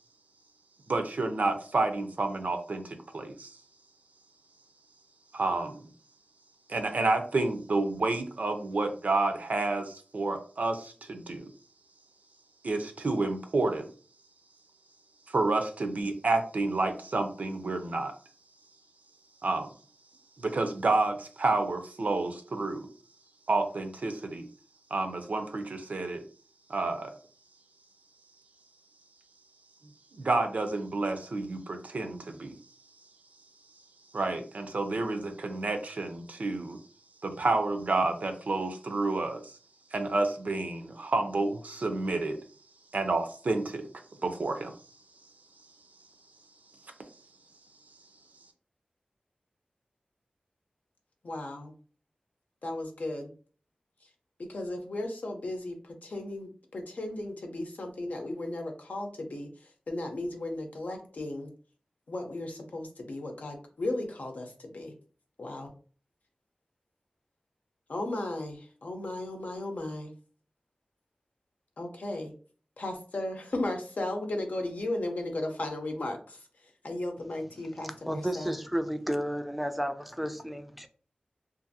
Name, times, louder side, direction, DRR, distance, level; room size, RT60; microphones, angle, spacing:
voice 1, 0.9-3.5 5.3-5.9 6.7-11.5 12.6-13.9 15.3-18.1 19.4-19.7 20.4-22.9 23.5-24.5 24.9-26.2 26.7-27.1 30.1-32.6 34.1-36.8 37.2-39.5 39.9-42.4 42.9-43.9 44.2-44.7, right 3 dB, 65° right, 5 dB, 0.5 m, -29 dB
voice 2, 51.2-51.7 52.6-53.3 54.5-59.5 59.9-61.5 62.1-64.9 65.4-65.7 67.9-70.1 71.8-72.3 72.8-76.4 76.8-78.5, left 1 dB, 65° left, 3 dB, 0.6 m, -35 dB
voice 3, 77.8-80.9, equal, 5° right, 8 dB, 0.3 m, -32 dB
2.5 x 2.5 x 2.6 m, 0.41 s
wide cardioid pair, 80°, 3 cm